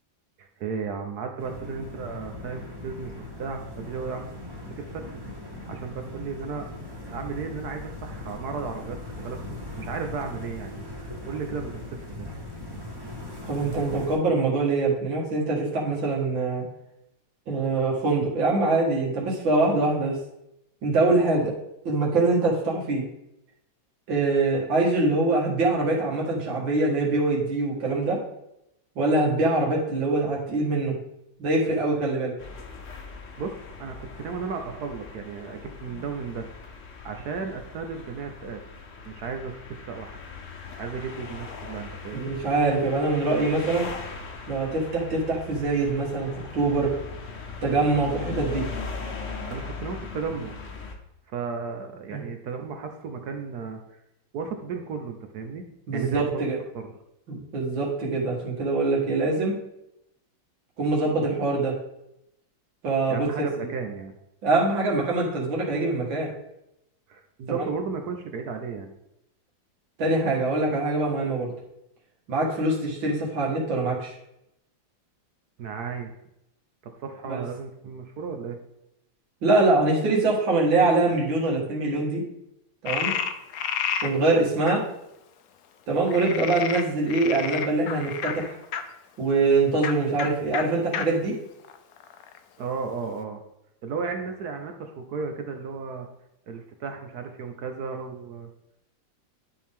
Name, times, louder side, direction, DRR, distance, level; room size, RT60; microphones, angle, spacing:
voice 1, 0.4-3.1 3.4-4.3 4.7-5.0 5.7-6.7 7.1-12.3 33.4-36.7 37.0-38.6 39.1-39.5 39.8-40.1 40.8-42.3 49.5-50.6 51.3-53.8 54.3-55.6 55.9-56.4 56.7-56.9 63.1-64.1 67.1-68.9 75.6-76.1 77.0-78.6 92.6-93.4 93.8-96.1 96.5-98.5, right 5 dB, 65° right, 5 dB, 1.1 m, -34 dB
sound 1, 1.4-14.2, left 2 dB, 15° right, 0.9 m, -39 dB
voice 2, 13.5-16.6 17.5-20.2 20.8-21.5 21.8-23.0 24.1-28.2 29.0-30.9 31.4-32.3 42.1-43.9 44.5-46.9 47.6-48.6 52.1-52.2 55.9-56.6 57.3-59.5 60.8-61.7 62.8-63.5 64.4-66.3 67.5-67.6 70.0-71.5 72.3-74.1 77.3-77.4 79.4-82.2 82.8-83.1 84.0-84.8 85.9-88.6 89.2-91.3, right 2 dB, 80° right, -3 dB, 2.5 m, -24 dB
sound 2, 32.4-51.0, left 4 dB, 50° left, 1.1 m, -39 dB
Frog, 82.9-84.1 84.7-84.8 86.1-88.8 89.7-89.9 90.2-90.3 90.5-90.6 90.9-91.0 91.6-92.4, left 8 dB, 65° left, 0.9 m, -30 dB
11.5 x 4.5 x 3.6 m, 0.83 s
omnidirectional pair, 2.1 m